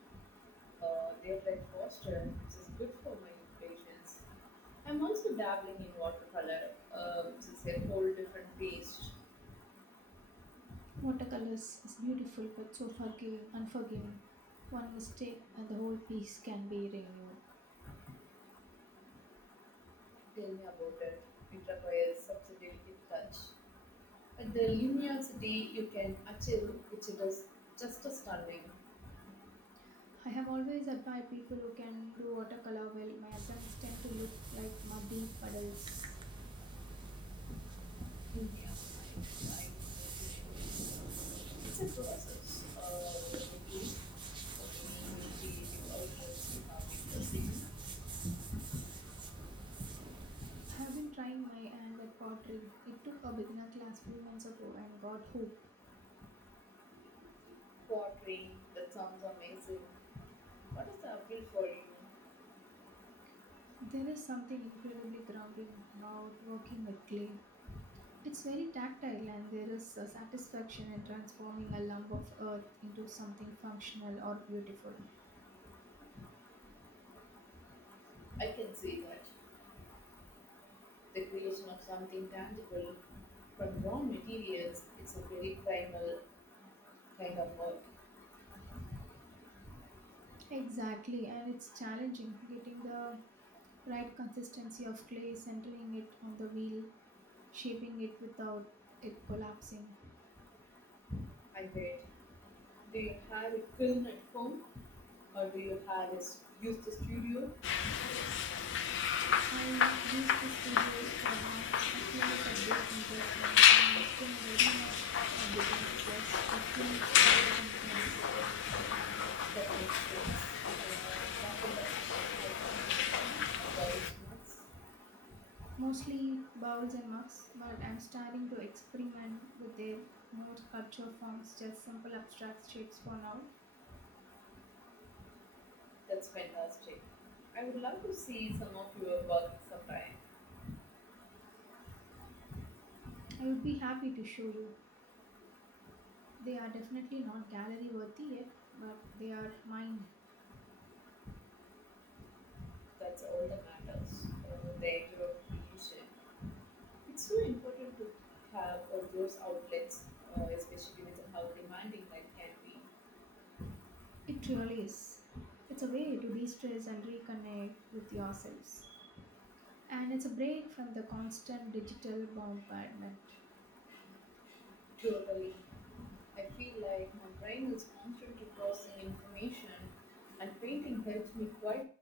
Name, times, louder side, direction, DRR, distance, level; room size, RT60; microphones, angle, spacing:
voice 1, 0.8-2.3 2.8-3.1 3.6-3.7 4.9-6.7 6.9-7.3 7.6-8.1 8.6-8.8 20.4-21.1 21.7-22.1 23.1-23.2 24.4-26.1 26.5-26.8 27.2-27.3 27.8-28.5 38.3-38.5 39.4-39.5 42.1-42.2 42.5-43.2 43.7-43.9 44.8-45.3 45.6-46.3 46.7-46.8 47.1-47.6 57.9-58.4 58.8-59.1 60.8-61.7 78.4-79.0 81.3-82.9 83.6-84.7 85.3-86.2 87.2-87.7 101.1-101.2 101.5-101.9 102.9-104.5 105.3-106.2 106.6-106.7 107.1-107.5 119.5-120.4 120.8-121.9 122.4-122.5 123.8-124.0 136.1-136.7 137.5-139.5 139.9-140.1 142.5-142.6 153.0-153.6 153.8-154.0 154.5-155.3 157.3-157.9 158.5-159.8 160.3-160.6 161.3-162.5 175.0-175.5 176.6-177.1 177.4-177.8 178.6-178.8 179.0-179.5 180.4-181.8, left 1 dB, 10° left, 0 dB, 1.3 m, -39 dB
voice 2, 11.0-14.2 14.7-17.4 29.9-36.1 50.7-55.5 56.9-57.6 63.8-67.4 68.2-75.0 90.5-93.2 93.9-96.9 97.5-98.6 99.0-99.9 109.5-118.3 125.8-130.1 130.3-133.5 143.4-144.7 146.4-148.4 148.7-150.1 154.1-154.2 164.3-165.2 165.8-169.1 169.9-173.2, right 1 dB, 40° right, 2 dB, 1.1 m, -43 dB
sound 1, 33.3-51.1, right 3 dB, 25° right, 0.6 m, -46 dB
sound 2, 107.6-124.1, left 9 dB, 60° left, 0.4 m, -32 dB
7.2 x 3.4 x 5.1 m, 0.42 s
head